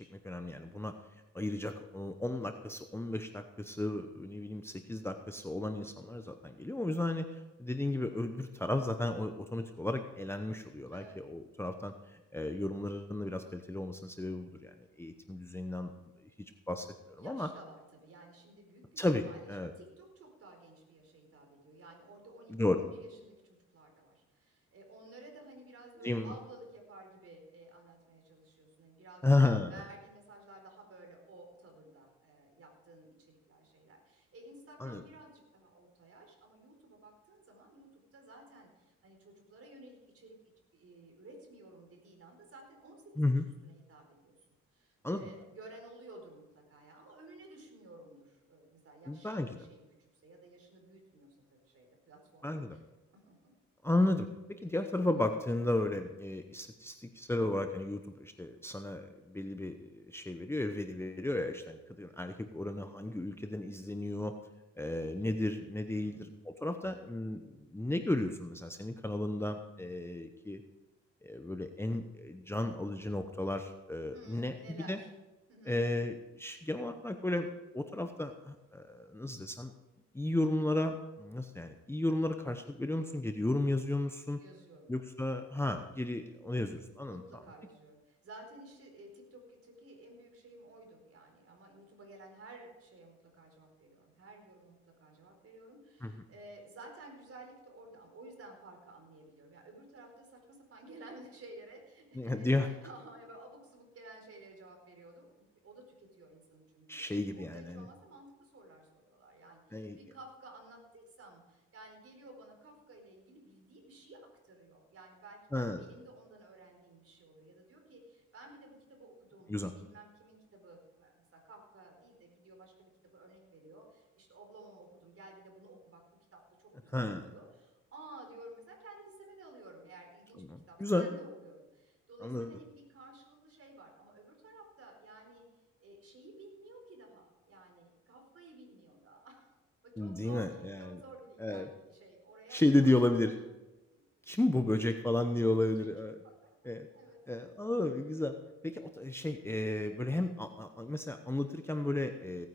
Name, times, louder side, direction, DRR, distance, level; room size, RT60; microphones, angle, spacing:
voice 1, 0.1-0.9 1.3-15.9 16.7-17.5 19.0-19.7 22.5-22.8 26.0-26.3 29.2-29.7 34.8-35.0 43.2-43.4 45.0-45.2 49.1-49.5 52.4-52.8 53.8-54.3 54.6-64.3 64.8-70.6 71.2-75.0 75.7-79.7 80.1-84.4 84.9-87.2 96.0-96.1 102.1-102.7 106.9-107.8 109.7-110.0 115.5-115.8 119.5-119.7 126.9-127.3 130.8-131.1 132.2-132.5 140.0-140.9 141.4-141.7 142.5-143.3 144.3-146.2 146.6-146.9 147.3-148.4 148.6-152.5, left 2 dB, 10° left, 6 dB, 0.9 m, -33 dB
voice 2, 10.9-11.2 17.2-19.5 19.7-40.4 40.7-44.4 44.7-52.8 53.1-53.5 65.8-66.3 74.1-75.1 75.5-75.8 84.4-84.9 87.1-114.2 114.4-126.0 126.3-135.5 135.8-139.5 139.8-143.3 143.9-144.0 145.3-145.9 146.9-147.2, right 2 dB, 50° right, 3 dB, 4.5 m, -54 dB
17.5 x 9.3 x 5.0 m, 1.1 s
cardioid pair, 90°, 30 cm